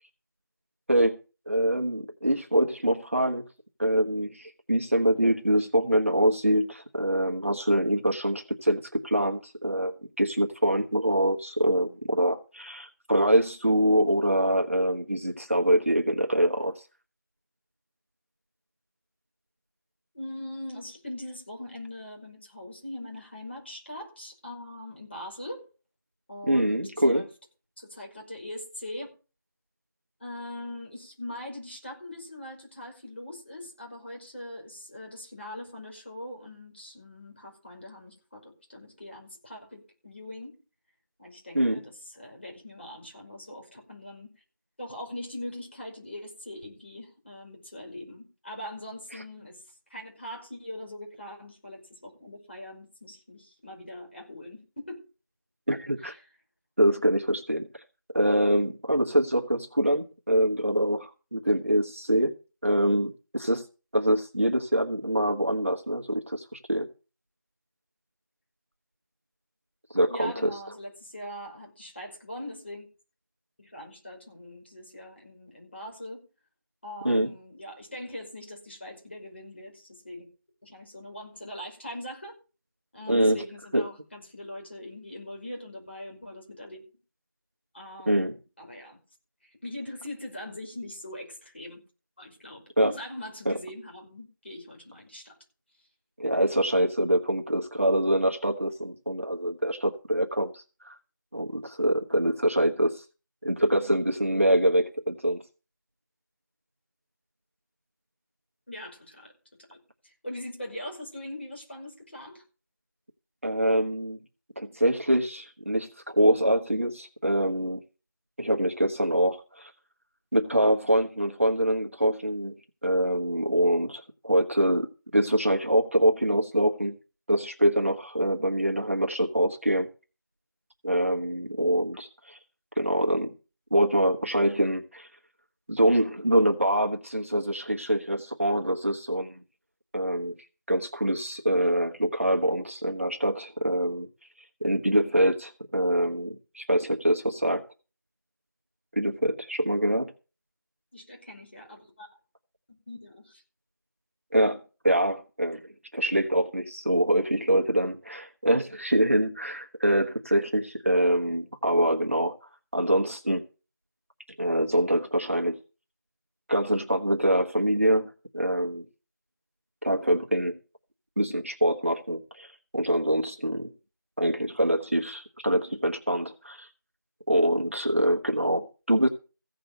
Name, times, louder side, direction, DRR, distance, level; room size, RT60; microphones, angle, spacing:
voice 1, 1.5-3.4 3.8-9.9 10.2-16.7 26.5-27.2 41.5-41.8 55.7-56.1 56.8-57.7 58.1-62.3 62.6-63.7 63.9-66.9 69.9-70.5 77.0-77.3 83.1-83.4 83.7-83.8 88.1-88.3 92.8-92.9 93.5-93.6 96.2-100.9 101.3-103.0 103.4-105.4 113.4-114.2 114.6-117.8 118.4-119.7 120.3-122.5 122.8-124.9 125.1-127.0 127.3-129.9 130.8-132.4 132.8-133.3 133.7-135.1 135.7-139.4 139.9-140.3 140.7-144.1 144.6-147.6 149.0-150.1 154.3-155.6 155.9-162.3 162.7-163.4 164.4-165.5 166.5-168.8 169.8-170.6 171.2-172.5 172.7-173.7 174.2-176.7 177.3-179.1, right 1 dB, 40° right, 2 dB, 1.2 m, -24 dB
voice 2, 20.1-25.7 26.3-27.3 27.8-29.1 30.2-40.6 41.2-44.4 44.8-55.0 56.0-56.3 70.1-72.9 73.6-76.2 76.8-80.3 80.6-82.3 82.9-86.9 87.7-89.0 89.4-91.8 92.2-95.4 95.7-95.9 108.7-109.3 109.6-109.8 110.0-112.4 150.9-152.1 152.9-153.4, left 1 dB, 30° left, 1 dB, 5.4 m, -41 dB
15.5 x 5.4 x 7.8 m, 0.33 s
figure-of-eight pair, 175°, 11 cm